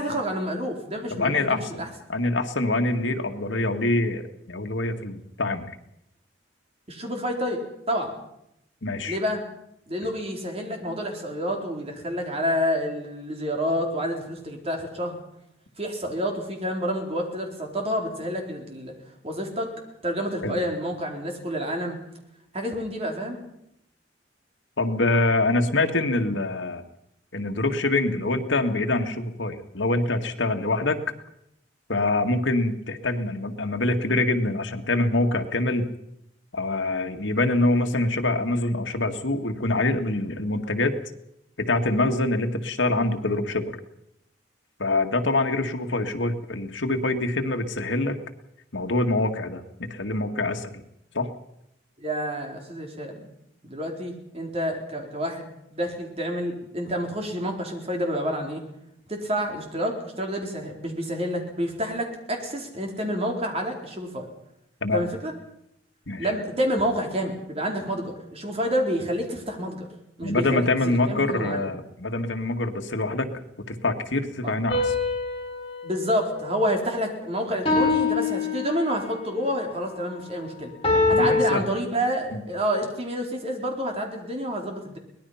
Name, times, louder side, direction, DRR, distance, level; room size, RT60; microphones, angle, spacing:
voice 1, 0.0-1.8 6.9-7.6 7.9-8.2 9.0-9.4 9.9-15.2 15.8-18.9 19.2-19.7 20.0-22.0 22.5-23.4 52.0-53.3 53.6-58.6 59.1-64.3 64.9-65.3 66.2-69.9 70.2-71.6 74.4-74.5 75.8-80.7 81.1-85.0, equal, 30° right, 2 dB, 4.1 m, -28 dB
voice 2, 1.1-1.8 2.1-5.7 8.8-9.2 20.4-20.6 24.8-26.8 27.3-31.0 31.9-35.9 36.5-41.0 41.6-43.8 44.8-48.2 48.7-50.8 51.1-51.3 64.8-65.1 66.1-66.3 70.2-74.9 81.1-81.6 82.3-82.4, left 2 dB, 80° left, 4 dB, 1.9 m, -25 dB
sound 1, 74.7-77.1 77.6-79.2 80.8-81.5, left 3 dB, 30° left, 7.4 m, -25 dB
24.0 x 19.5 x 5.7 m, 0.79 s
head